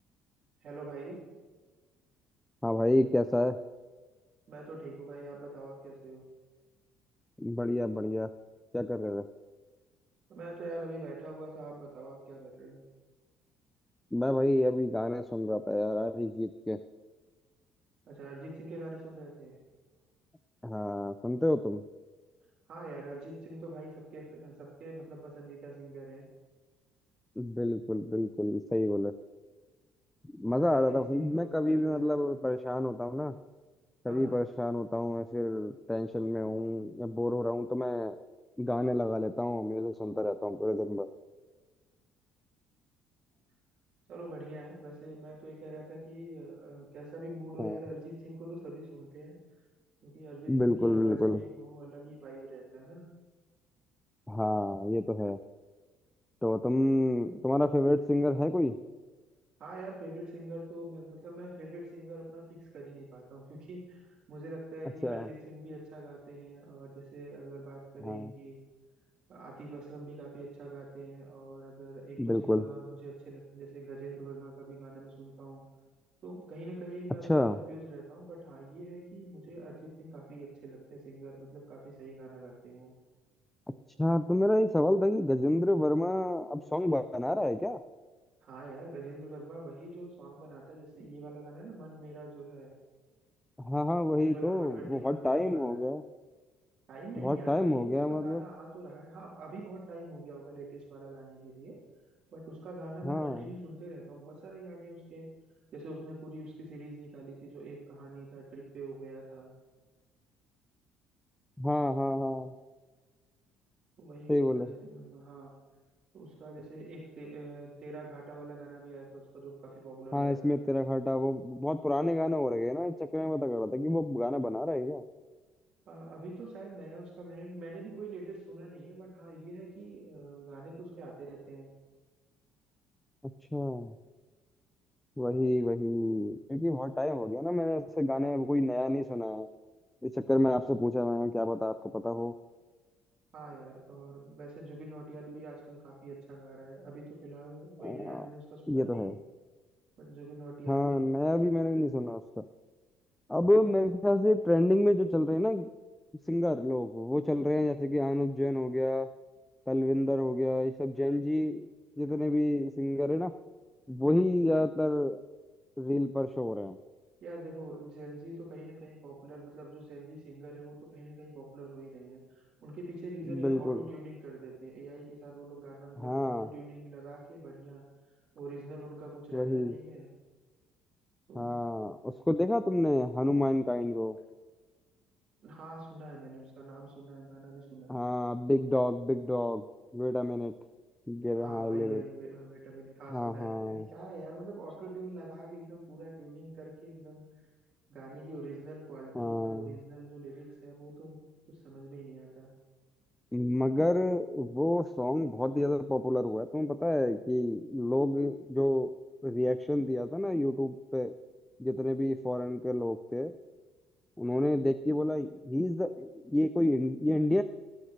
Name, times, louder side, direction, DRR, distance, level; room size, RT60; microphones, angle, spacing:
voice 1, 0.6-1.2 4.5-6.3 10.3-12.8 18.1-19.6 22.7-26.3 30.4-32.2 34.1-34.4 44.1-49.4 50.0-53.1 59.6-68.6 69.3-75.6 76.2-82.9 88.4-92.7 94.2-95.8 96.9-101.8 102.3-105.3 105.7-109.5 114.0-115.5 116.1-120.6 125.9-131.7 143.3-149.1 150.0-151.9 153.4-153.7 167.2-177.8 178.4-180.1 181.3-181.6 185.4-188.0 191.3-197.2 197.9-201.2 201.5-202.5, right 2 dB, 45° right, -6 dB, 3.7 m, -45 dB
voice 2, 2.6-3.6 7.4-8.3 8.7-9.3 14.1-16.8 20.6-21.8 27.4-29.1 30.4-33.3 34.0-38.2 38.6-41.1 47.6-47.8 50.5-51.4 54.3-55.4 56.4-58.8 65.0-65.3 68.0-68.3 72.2-72.6 77.3-77.6 84.0-87.8 93.6-96.0 97.2-98.5 103.0-103.4 111.6-112.5 114.3-114.7 120.1-125.0 133.5-133.9 135.2-139.5 140.0-142.3 147.8-148.3 148.7-149.2 150.7-152.4 153.3-155.7 156.3-159.1 159.7-161.7 162.0-163.3 163.9-165.2 165.8-166.8 173.3-173.8 176.0-176.5 179.3-179.7 181.4-184.2 187.9-189.6 189.9-190.5 191.1-192.0 193.1-193.9 199.1-199.7 203.3-208.9 209.2-211.1 211.6-213.3 214.2-217.4, left 1 dB, 5° left, 11 dB, 0.4 m, -29 dB
19.5 x 11.5 x 3.2 m, 1.3 s
cardioid pair, 150°, 2 cm